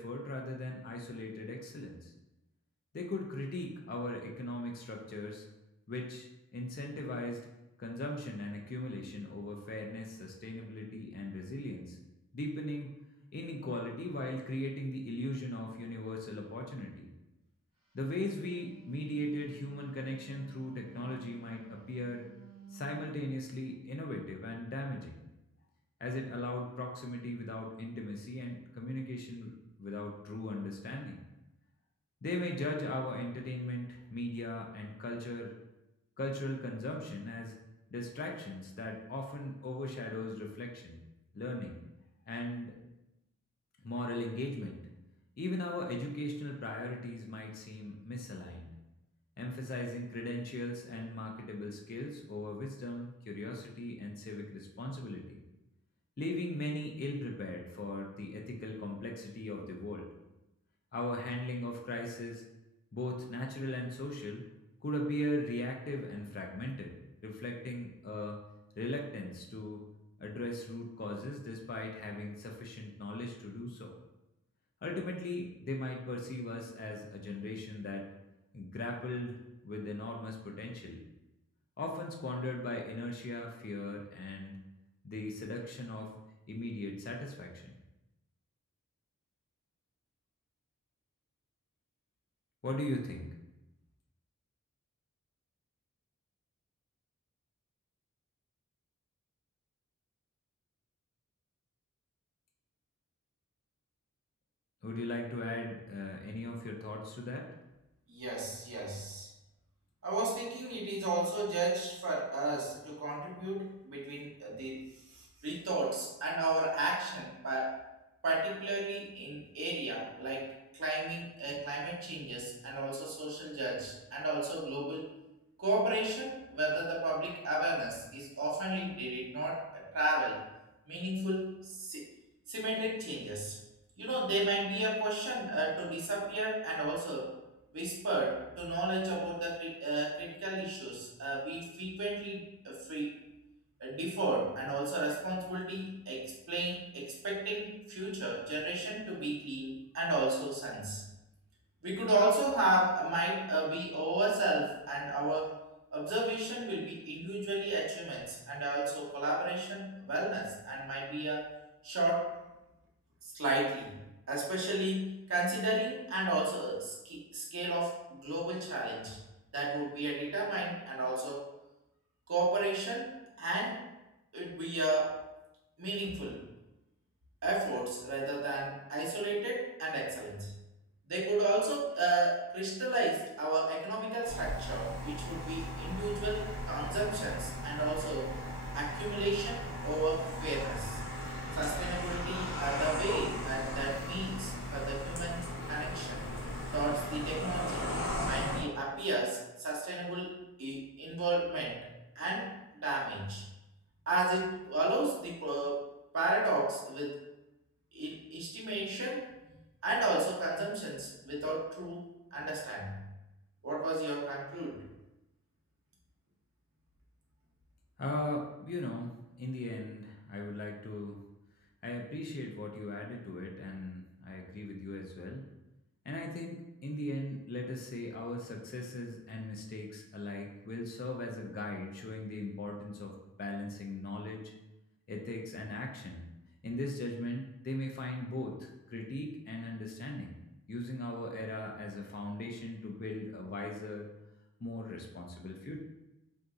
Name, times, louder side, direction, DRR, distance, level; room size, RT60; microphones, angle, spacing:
voice 1, 0.0-2.1 2.9-5.5 5.9-6.3 6.5-7.4 7.8-12.0 12.3-12.9 13.3-17.1 17.9-22.2 22.7-25.2 26.0-29.5 29.8-31.2 32.2-35.5 36.2-37.6 37.9-41.0 41.3-41.8 42.3-42.7 43.8-44.8 45.4-48.7 49.4-55.4 56.2-60.1 60.9-62.4 62.9-64.4 64.8-67.0 67.2-68.4 68.8-69.8 70.2-73.9 74.8-78.1 78.5-79.4 79.6-81.0 81.8-84.5 85.0-86.1 86.5-87.7 92.6-93.3 104.8-107.5 218.0-219.1 219.4-221.2 221.8-225.4 226.1-234.5 235.1-236.3 236.6-240.3 240.7-244.1 244.6-245.8, left 1 dB, 40° left, 1 dB, 0.4 m, -39 dB
Wind instrument woodwind instrument, 17.9-23.2, right 8 dB, 30° right, 0.7 m, -54 dB
voice 2, 108.1-109.3 110.0-114.8 115.4-117.8 118.2-120.5 120.7-125.2 125.6-130.4 130.9-132.0 132.5-133.6 134.0-137.3 137.7-143.1 143.8-151.0 151.8-155.6 155.9-161.5 161.8-162.4 163.2-163.9 164.3-169.2 169.5-171.5 172.3-173.8 174.3-175.2 175.8-176.4 177.4-180.5 181.1-188.3 188.7-191.0 191.5-196.3 196.7-197.8 198.2-201.8 202.2-203.4 204.1-207.2 207.9-209.3 209.8-213.0 213.6-214.8, right 2 dB, 75° right, -3 dB, 0.8 m, -33 dB
sound 1, 184.2-198.6, left 1 dB, 60° left, 0.8 m, -38 dB
3.8 x 2.6 x 2.3 m, 0.94 s
head